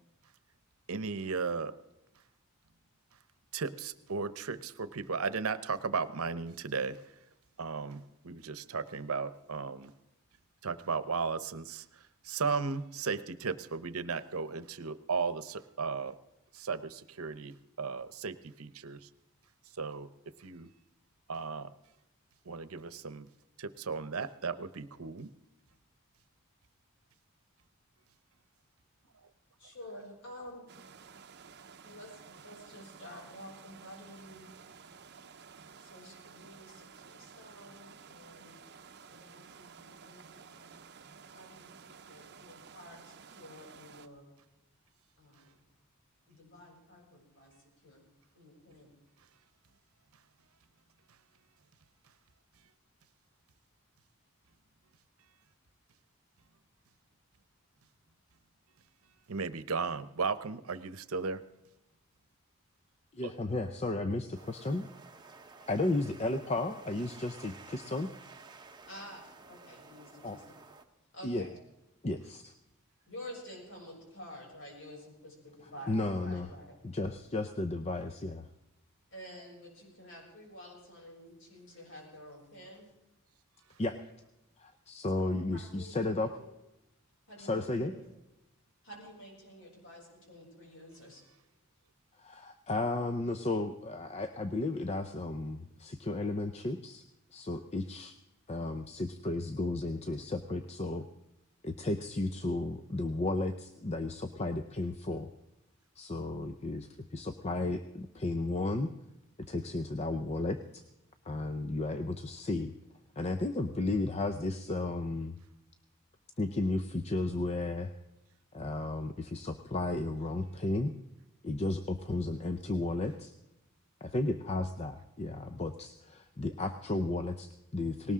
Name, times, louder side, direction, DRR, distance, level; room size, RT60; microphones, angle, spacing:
voice 1, 0.9-1.7 3.5-7.0 7.6-9.9 10.6-11.8 12.2-16.2 16.5-19.1 19.8-20.1 20.4-20.7 21.3-21.7 22.5-23.3 23.6-25.3 59.3-61.4 63.2-63.3, right 5 dB, 80° right, 14 dB, 0.8 m, -35 dB
voice 2, 29.6-30.6 31.8-34.5 35.8-38.6 39.1-40.7 41.3-44.3 45.2-45.6 46.3-47.5 47.8-48.0 48.3-48.9 68.9-70.4 71.1-71.5 73.1-76.8 79.1-82.9 85.1-86.4 87.3-88.1 88.8-91.2, equal, 60° left, -1 dB, 6.9 m, -50 dB
sound 1, 30.7-44.1, right 6 dB, 50° right, 0.8 m, -53 dB
voice 3, 63.1-64.9 65.7-68.1 70.2-70.4 71.2-71.4 72.0-72.5 75.9-76.5 76.8-78.5 83.8-84.0 84.6-86.3 87.4-87.9 92.2-97.0 97.3-98.2 98.5-101.1 101.6-105.3 106.0-108.9 109.5-110.8 111.2-112.7 113.2-115.4 116.4-117.9 118.5-120.9 121.4-123.3 124.0-128.1, left 2 dB, 30° left, 8 dB, 0.6 m, -34 dB
sound 2, 64.3-70.8, right 4 dB, 20° right, 1.2 m, -53 dB
19.0 x 18.5 x 3.7 m, 0.93 s
head